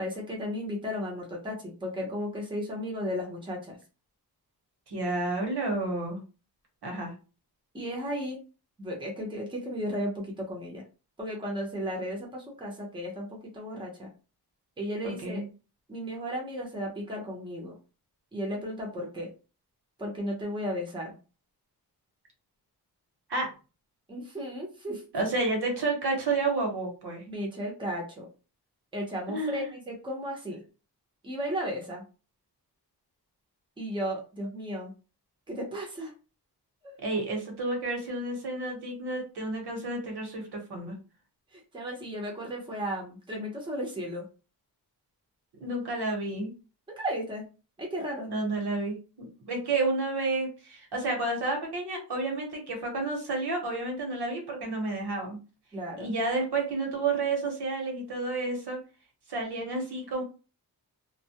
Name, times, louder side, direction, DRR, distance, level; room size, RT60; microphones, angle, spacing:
voice 1, 0.0-3.8 7.7-8.4 8.8-10.8 11.2-14.1 14.8-15.4 15.9-17.8 18.3-19.3 20.0-21.2 24.1-25.0 27.3-28.3 28.9-30.6 31.2-32.0 33.8-34.9 35.5-36.1 36.8-37.0 41.5-44.2 47.0-47.5 47.8-48.3 55.7-56.1, equal, 15° right, -1 dB, 0.6 m, -34 dB
voice 2, 4.9-6.2 6.8-7.1 15.0-15.4 23.3-23.5 25.1-27.2 29.3-29.7 37.0-40.9 45.6-46.5 48.3-55.4 56.0-58.8 59.3-60.2, right 3 dB, 80° right, 1 dB, 0.9 m, -30 dB
2.2 x 2.0 x 2.7 m, 0.33 s
wide cardioid pair, 175°, 39 cm